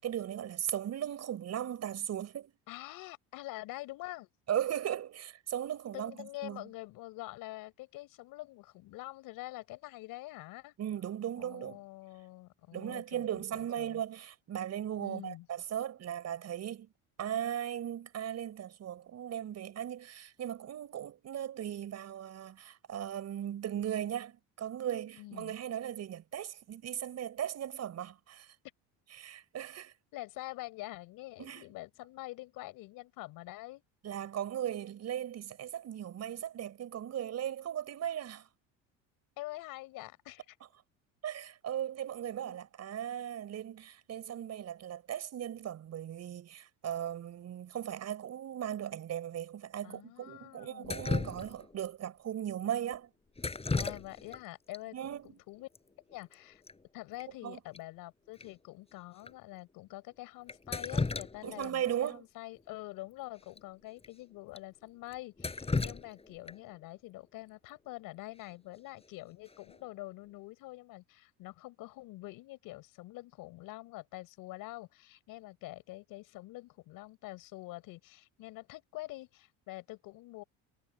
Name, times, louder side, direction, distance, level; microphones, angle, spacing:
voice 1, 0.0-2.5 4.5-6.7 10.8-11.8 12.7-16.9 17.2-28.5 29.2-29.9 31.4-31.6 34.0-38.5 41.2-53.1 54.9-55.4 57.4-57.6 61.4-62.2, right 10 dB, 50° right, 5.9 m, -37 dB
voice 2, 2.7-4.3 5.9-10.7 11.4-14.0 15.0-15.5 25.1-25.6 30.1-33.8 39.4-40.6 42.4-42.6 49.8-51.0 53.7-55.7 56.1-56.6 56.9-80.4, left 19 dB, 70° left, 4.9 m, -46 dB
Drip, 50.8-51.8 53.4-54.4 54.7-54.8 55.8-55.9 56.1-56.4 56.7-56.8 57.2-57.3 57.7-57.8 58.4-58.5 59.2-59.3 60.5-61.7 62.1-62.2 63.5-63.6 64.0-64.1 64.6-64.7 65.1-66.8 68.8-69.1 69.5-69.9, left 3 dB, 15° left, 5.7 m, -35 dB
cardioid pair, 110°, 34 cm